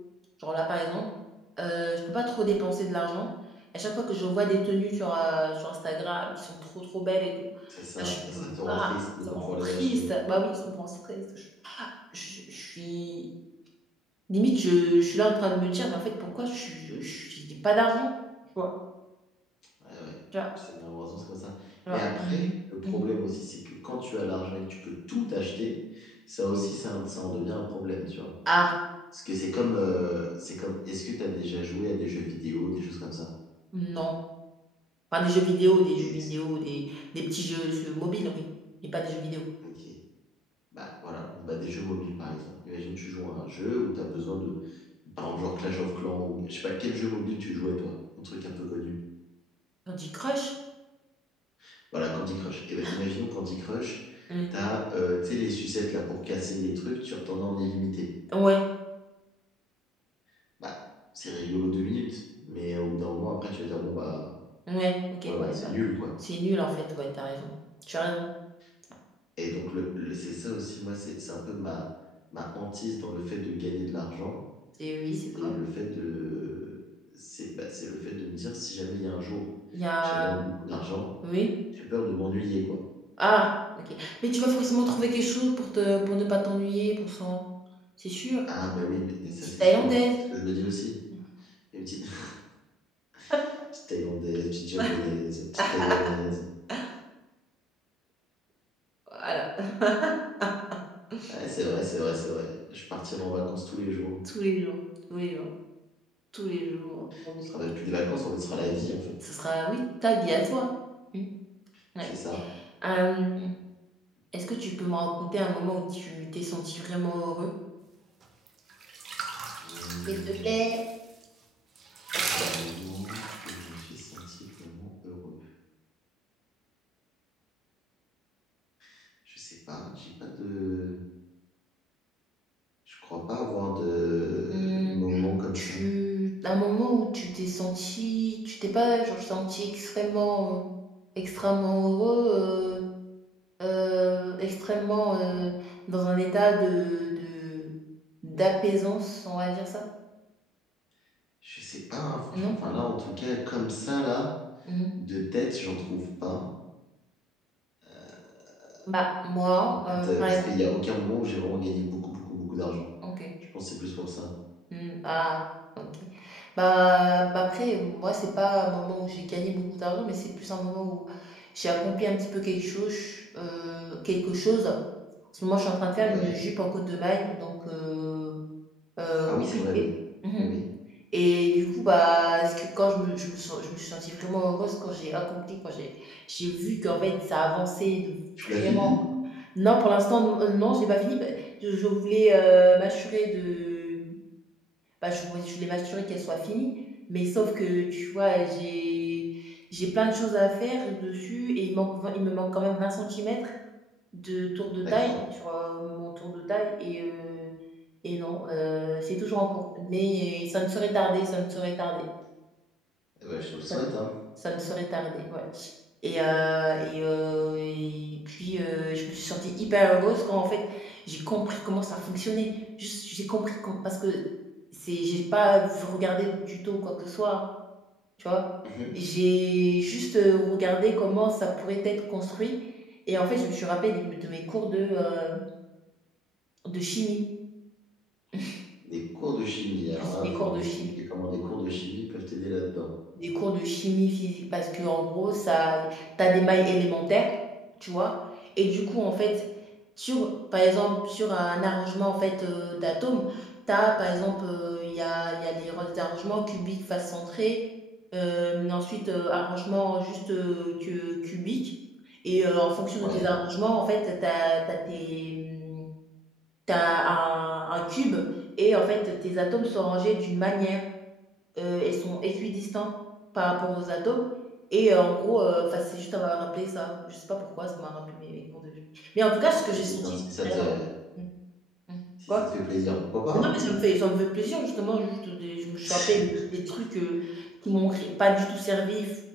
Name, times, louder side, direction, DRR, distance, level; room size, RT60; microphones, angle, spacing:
voice 1, 0.4-1.1 1.6-3.3 3.7-7.5 8.0-8.9 9.3-13.3 14.3-18.1 18.6-18.7 20.3-20.5 21.9-22.4 22.8-23.0 26.5-26.6 28.5-28.8 33.7-34.2 35.1-38.5 38.8-39.4 49.9-50.5 52.8-53.0 54.3-54.5 58.3-58.6 64.7-65.7 66.3-67.5 67.9-68.3 74.8-75.5 79.7-80.3 81.2-81.5 83.2-87.4 88.0-88.5 89.2-90.1 94.8-94.9 95.6-96.0 96.7-96.9 99.1-100.8 101.1-101.3 104.3-104.8 105.1-105.5 106.3-107.5 109.4-110.7 111.1-111.3 111.9-112.1 112.8-113.5 114.3-117.5 120.0-120.8 134.5-135.0 135.5-140.6 141.2-142.8 143.6-147.7 148.2-149.8 152.3-152.6 154.7-154.9 158.9-160.4 163.0-163.3 164.7-165.5 165.8-174.8 175.3-178.4 179.0-179.8 180.2-180.5 181.1-188.2 188.4-188.9 189.5-194.2 195.0-196.7 197.1-203.5 204.1-205.1 205.4-207.5 208.0-212.0 213.7-213.8 214.4-215.7 216.0-222.5 222.8-224.2 224.8-227.4 228.2-228.4 228.9-232.6 233.1-235.4 236.6-237.2 238.3-238.6 240.0-240.9 243.2-247.3 247.8-248.1 248.6-249.4 250.0-257.6 258.1-261.7 262.2-265.9 266.7-268.3 268.6-270.8 271.6-272.9 273.3-274.3 274.7-280.0 280.4-280.7 281.2-281.3 281.9-282.0 282.3-282.5 283.3-289.1, right 2 dB, 15° right, -1 dB, 0.8 m, -27 dB
voice 2, 7.7-10.0 19.8-20.2 20.6-28.3 29.1-33.3 35.7-36.3 39.6-39.9 40.7-44.8 45.2-48.9 51.6-58.1 60.6-60.7 61.1-64.3 65.2-66.1 68.6-68.7 69.4-71.8 72.3-74.4 75.3-76.8 77.1-79.4 79.7-81.1 81.7-82.8 88.4-89.9 90.3-90.9 91.4-92.4 93.1-93.3 93.9-96.5 101.3-104.2 107.1-109.1 112.0-112.4 119.6-120.5 122.3-125.4 128.8-131.0 132.9-135.9 151.4-154.3 154.6-156.5 157.8-158.1 159.7-159.8 160.0-162.8 163.5-164.3 176.0-176.4 179.3-179.9 180.3-180.6 188.4-189.0 204.8-205.1 213.2-214.1 228.6-228.9 238.8-242.9 262.9-263.3 279.5-280.9 282.2-283.5 285.8-286.4, left 2 dB, 45° left, -4 dB, 1.3 m, -33 dB
sound 1, 118.5-120.9 121.2-121.3 121.7-124.2, right 4 dB, 35° right, 0.4 m, -36 dB
2.9 x 2.8 x 3.6 m, 1.0 s
cardioid pair, 135°, 0 cm